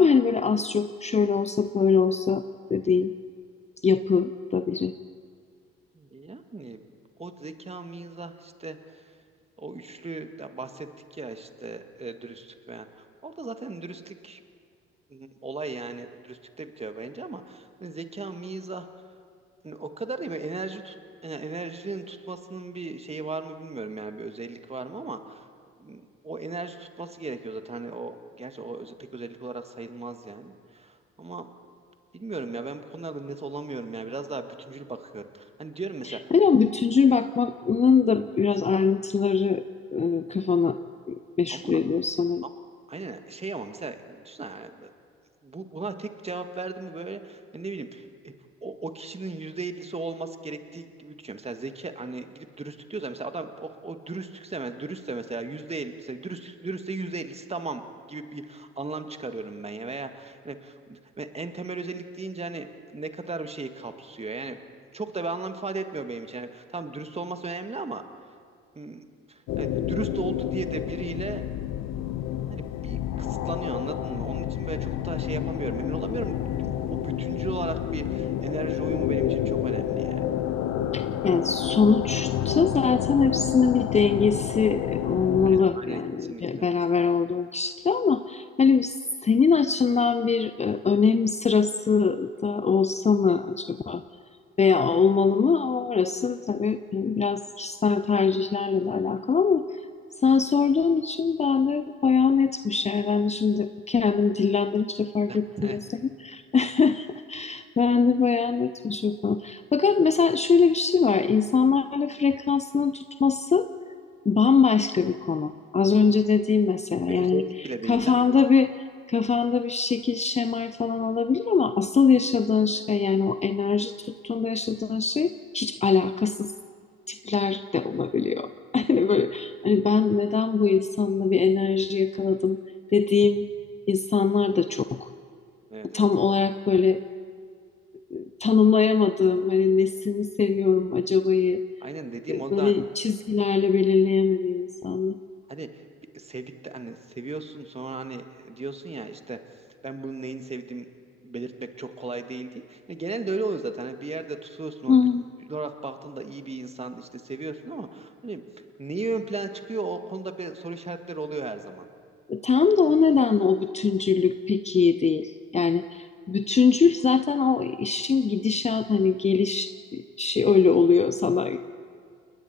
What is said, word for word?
Hani, böyle, az çok şöyle olsa, böyle olsa dediğin yapıda biri. Yani, o zekâ, mizah, işte, o üçlü ya bahsettik ya, işte, eee, dürüstlük falan. Orada zaten dürüstlük, ımm, olay, yani, dürüstlükte bitiyor bence ama hani zekâ, mizah, hani, o kadar iyi bir enerji tut eee, enerjinin tutmasının bir şeyi var mı bilmiyorum, yani, bir özellik var mı ama, ımm, o enerji tutması gerekiyor zaten. Hani, o gerçi o öze pek özellik olarak sayılmaz yani ama bilmiyorum ya, ben bu konularda net olamıyorum ya. Biraz daha bütüncül bakıyorum. Hani, diyorum mesela. Hani, o bütüncül bakmanın da biraz ayrıntıları, ııı, kafanı, ııı, meşgul Ama ediyor sanırım. ama aynen şey ama mesela düşünsene bu buna tek bir cevap verdim mi böyle, ne bileyim, e, o o kişinin yüzde ellisi olması gerektiği gibi düşünüyorum. Mesela zeka hani gidip dürüstlük diyorsa mesela adam o o dürüstlükse me dürüstse mesela yüzde ellisi dürüst dürüstse yüzde ellisi tamam gibi bir anlam çıkarıyorum ben ya veya hani ve en temel özellik deyince hani ne kadar bir şeyi kapsıyor. Yani çok da bir anlam ifade etmiyor benim için. Yani tamam dürüst olması önemli ama, ımm, hani dürüst oldu diye de biriyle hani bir kısıtlanıyor, anladın mı? Onun için böyle çok da şey yapamıyorum, emin olamıyorum. O bütüncül olarak bir enerji uyumu benim için çok önemli ya. Yani, sonuçta zaten hepsinin bir dengesi, eee, Aynen, olmalı, aynen yani, be kesinlikle. beraber olduğu kişide ama, hani, senin açından bir, eee, önem sırası da olsa mı acaba veya olmalı mı? O orası tabii, hani, biraz kişisel tercihlerle de alakalı ama sen sorduğun için bende bayağı netmiş yani. Ben de şimdi kendimi dillendirince fark ettim mesela. Bende bayağı netmiş o konu. Fakat mesela şöyle bir şey var, insanlarla frekansının tutması bambaşka bir konu. Az önce dediğim mesela, yani, Evlilik bile değil yani. kafanda bir kafanda bir şekil şemal falan olabilir ama asıl yaşadığın şey, yani, o enerji tuttuğunda yaşadığın şey hiç alakasız tipler de olabiliyor. Hani, böyle, hani, ben neden bu insanla bir enerji yakaladım dediğim insanlar da çok. Evet, Tam evet. olarak böyle tanımlayamadığım, hani, nesini seviyorum acaba'yı, Aynen dediğim eee, o da böyle çizgilerle belirleyemediğim insanlar. hani bir sevdik de hani seviyorsun sonra hani diyorsun ya işte ben bunun neyini sevdiğimi belirtmek çok kolay değil diye. Ya genelde öyle oluyor zaten. Hani bir yerde tutuyorsun Hı. o bütüncül olarak baktığında iyi bir insan işte seviyorsun ama hani neyi ön plana çıkıyor o konuda bir soru işaretleri oluyor her zaman. Tam da o nedenle o bütüncüllük pek iyi değil. Yani bütüncül zaten o işin gidişat, hani, gelişi öyle oluyor sana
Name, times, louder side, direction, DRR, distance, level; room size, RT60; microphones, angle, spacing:
voice 1, 0.0-2.4 2.7-3.1 3.8-4.9 36.0-39.6 39.9-40.8 41.1-42.4 80.9-88.9 89.2-94.0 94.6-99.8 100.2-113.7 114.3-117.4 117.9-118.7 119.1-126.5 127.1-132.6 132.9-133.5 133.9-135.1 135.9-137.0 138.1-141.6 142.3-145.2 154.9-155.2 162.3-171.6, left 5 dB, 20° left, 12 dB, 0.7 m, -22 dB
voice 2, 6.0-6.8 7.2-8.8 9.6-10.9 11.1-14.4 15.1-18.9 19.6-20.9 21.2-25.4 25.8-31.5 32.1-36.3 41.5-41.8 42.9-44.9 45.4-48.3 48.6-62.7 62.9-64.6 64.9-68.0 68.8-69.0 69.3-71.4 72.5-76.5 76.9-80.3 85.5-86.7 105.3-105.8 117.1-118.3 135.7-136.1 141.8-142.7 145.5-145.7 146.1-149.4 149.8-150.9 151.2-155.0 155.5-158.4 158.8-161.9, right 3 dB, 20° right, 8 dB, 1.9 m, -36 dB
sound 1, 69.5-85.6, left 11 dB, 55° left, 1.0 m, -29 dB
sound 2, 76.1-85.0, left 2 dB, 85° left, 3.1 m, -48 dB
29.5 x 20.0 x 4.4 m, 2.2 s
figure-of-eight pair, 50°, 31 cm